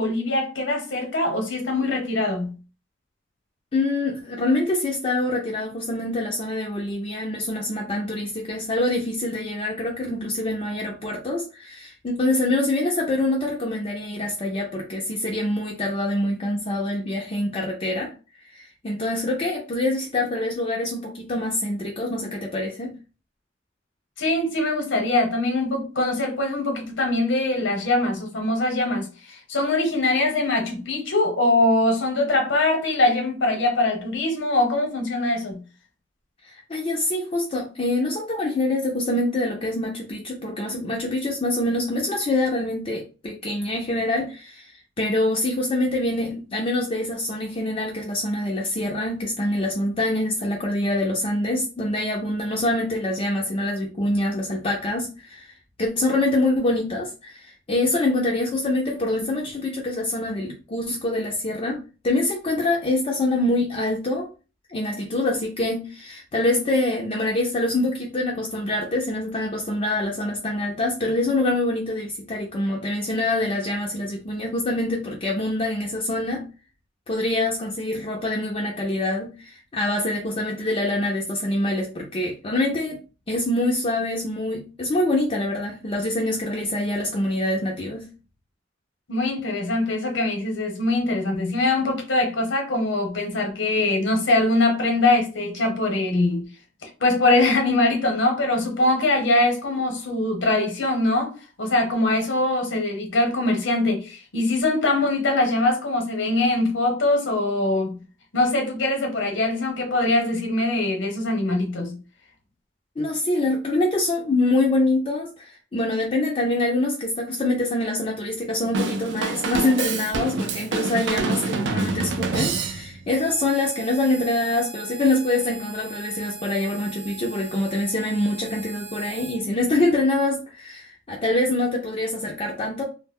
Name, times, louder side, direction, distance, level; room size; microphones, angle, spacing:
voice 1, 0.0-2.5 24.2-35.6 89.1-96.5 96.8-101.3 101.6-108.0 108.3-112.0, left 2 dB, 75° left, 0.9 m, -22 dB
voice 2, 3.7-18.1 18.4-23.0 36.4-44.7 45.0-55.5 55.8-64.3 64.7-76.5 77.1-83.0 83.3-88.1 113.0-132.8, left 2 dB, 30° left, 0.4 m, -25 dB
Drum kit / Drum, 118.7-123.1, right 3 dB, 65° right, 0.4 m, -26 dB
Harmonica, 123.1-129.4, right 3 dB, 85° right, 0.8 m, -40 dB
2.1 x 2.0 x 3.6 m
head